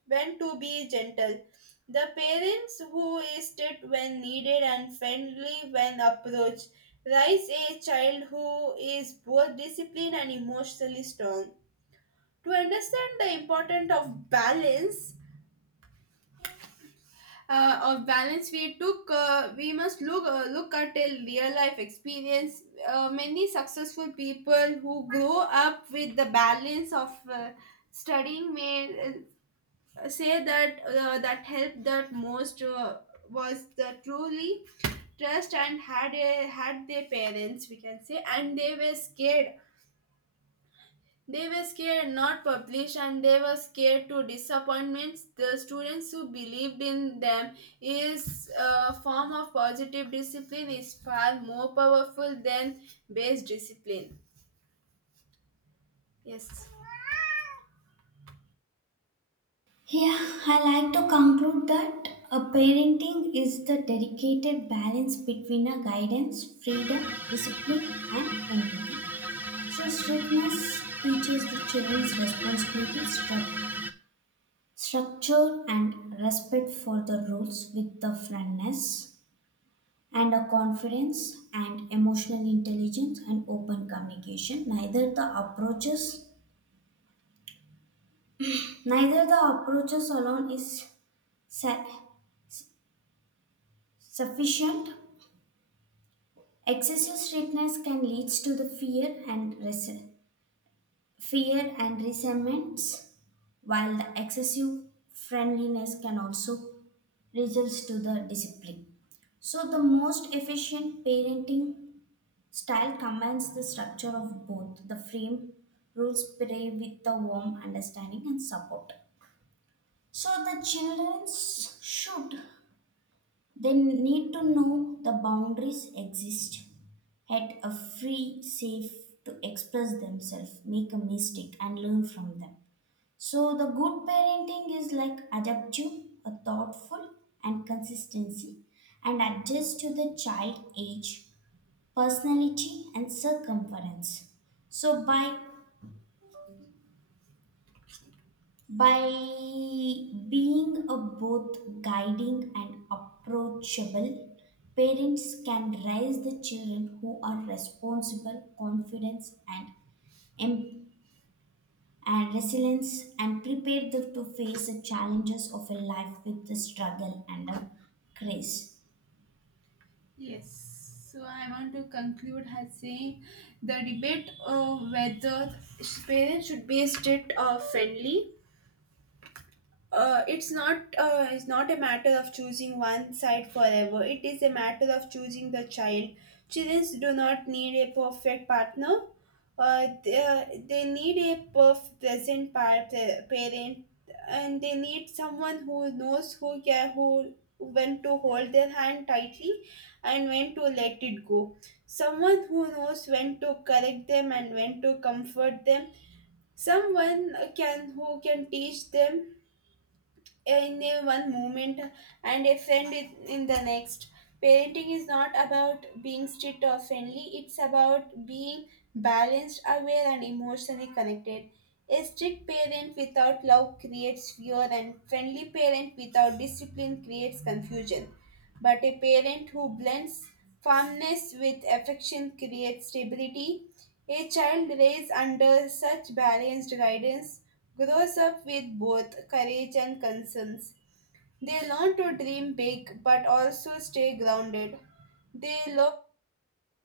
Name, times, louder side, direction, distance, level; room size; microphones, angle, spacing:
voice 1, 0.1-1.4 1.9-6.7 7.1-11.5 12.4-15.0 16.4-16.7 17.2-27.7 28.1-29.2 30.0-33.0 33.3-39.5 41.3-54.1 56.3-57.6 146.3-146.7 147.9-148.0 164.5-164.6 167.5-167.6 170.2-170.4 171.1-178.2 179.9-189.1 189.6-193.8 194.2-197.3 197.6-205.9 206.6-209.3 210.5-214.0 214.4-218.6 218.9-221.4 221.9-228.1 228.6-230.1 230.6-233.6 234.1-237.3 237.8-240.6 241.4-244.7 245.3-245.9, right 5 dB, 80° right, 0.8 m, -28 dB
voice 2, 59.9-69.1 69.7-73.7 74.8-79.1 80.1-86.3 88.4-90.9 91.5-92.1 92.5-92.6 94.1-95.1 96.7-100.1 101.2-103.1 103.6-104.8 105.2-106.8 107.3-108.9 109.4-111.9 112.5-115.5 116.0-119.0 120.1-122.5 123.6-126.6 127.3-132.6 133.2-137.1 137.4-138.6 139.0-141.2 142.0-144.2 144.7-145.9 148.7-154.4 154.8-159.7 160.4-160.9 162.0-167.8 168.2-168.7, right 3 dB, 60° right, 1.3 m, -29 dB
sound 1, 66.7-73.9, right 1 dB, 10° right, 0.6 m, -35 dB
8.2 x 4.4 x 5.9 m
head